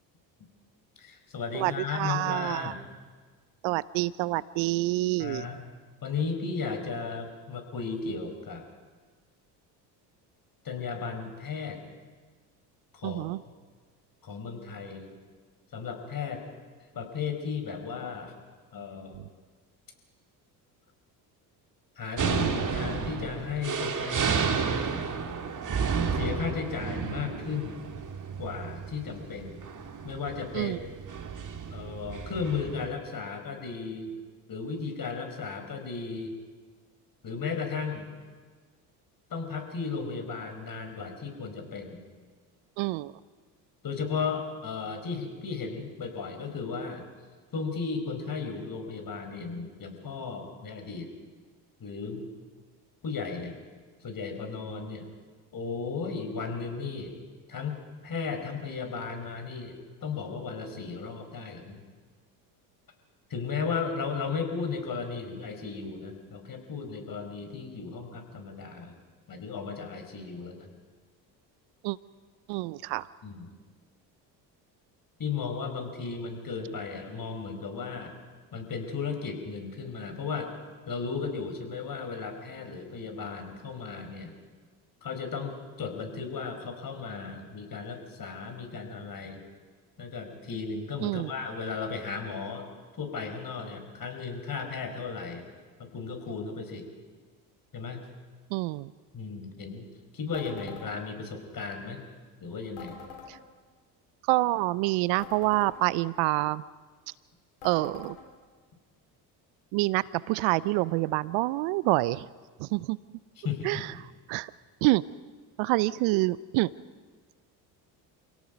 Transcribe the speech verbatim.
สวัสดีครัสวัสดีค่บน้องปลาะ สวัสดี สวัสดี ครับวันนี้พี่อยากจะมาคุยเกี่ยวกับจรรยาบรรณแพทย์ของอือหือของเมืองไทยสำหรับแพทย์ประเภทที่แบบว่าเอ่อหาวิธีการที่จะให้คนไข้เสียค่าใช้จ่ายมากขึ้นกว่าที่จำเป็นไม่ว่าจะเป็นอืมเอ่อเครื่องมือการรักษาก็ดีหรือวิธีการรักษาก็ดีหรือแม้กระทั่ง ต้องพักที่โรงพยาบาลนานกว่าที่ควรจะเป็น อืมโดยเฉพาะเอ่อที่พี่เห็นบ่อยๆก็คือว่าช่วงที่คนไข้อยู่โรงพยาบาลเนี่ยอย่างพ่อในอดีตหรือผู้ใหญ่เนี่ยส่วนใหญ่พอนอนเนี่ยโอ้ยวันหนึ่งนี่ทั้งแพทย์ทั้งพยาบาลมานี่ต้องบอกว่าวันละสี่รอบได้ถึงแม้ว่าเราเราไม่พูดในกรณีถึง ไอ ซี ยู นะเราแค่พูดในกรณีที่อยู่ห้องพักธรรมดาหมายถึงออกมาจาก ไอ ซี ยู แล้วนะอืมอืมค่ะอืม ที่มองว่าบางทีมันเกินไปอ่ะมองเหมือนกับว่ามันเป็นธุรกิจหนึ่งขึ้นมาเพราะว่าเรารู้กันอยู่ใช่ไหมว่าเวลาแพทย์หรือพยาบาลเข้ามาเนี่ยเขาจะต้องจดบันทึกว่าเขาเข้ามามีการรักษามีการอะไรแล้วก็ทีหนึ่งก็เหมือนกับว่าอืมเวลาเราไปหาหมอทั่วไปข้างนอกเนี่ยครั้งหนึ่งค่าแพทย์เท่าไหร่คุณก็คูณเข้าไปสิใช่ไหมอืมอืมเห็นคิดว่ายังไงปลามีประสบการณ์ไหมหรือว่ายังไงก็มีนะ เพราะว่าปาเองปาเออมีนัดกับผู้ชายที่โรงพยาบาลบ่อยบ่อยแล้วคราวนี้คือ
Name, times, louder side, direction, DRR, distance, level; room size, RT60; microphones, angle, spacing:
voice 1, 1.0-2.8 5.2-5.6 6.0-8.6 10.6-11.8 12.9-13.2 14.2-15.1 15.7-16.4 16.9-18.3 18.7-19.2 22.0-24.6 26.1-27.8 28.4-29.6 30.0-30.8 31.7-34.1 34.5-36.3 37.2-38.1 39.3-42.1 43.8-47.0 47.5-51.1 51.8-52.2 53.0-53.6 54.0-55.1 55.5-57.1 57.5-61.8 63.3-69.0 69.3-70.7 73.2-73.5 75.2-78.2 78.5-80.6 80.9-84.3 85.0-89.4 90.0-92.7 93.0-95.4 95.8-96.8 97.7-98.0 99.1-99.9 100.1-102.0 102.4-103.0 113.4-113.8, left 5 dB, 45° left, 5 dB, 5.3 m, -35 dB
voice 2, 1.5-2.7 3.6-5.5 13.0-13.4 30.5-30.8 42.8-43.1 71.8-72.0 72.5-73.1 91.0-91.3 98.5-98.9 104.3-106.6 107.6-108.2 109.7-112.3 112.6-113.0 113.6-113.8 114.3-114.5 114.8-115.1 115.6-116.7, right 20 dB, 70° right, 19 dB, 0.7 m, -27 dB
sound 1, 22.2-32.9, right 6 dB, 40° right, 2.4 m, -32 dB
sound 2, 100.3-100.9 102.8-103.3 105.2-105.7 107.6-108.1, left 6 dB, 75° left, 5.9 m, -44 dB
28.5 x 17.5 x 5.3 m, 1.4 s
hypercardioid pair, 65°, 49 cm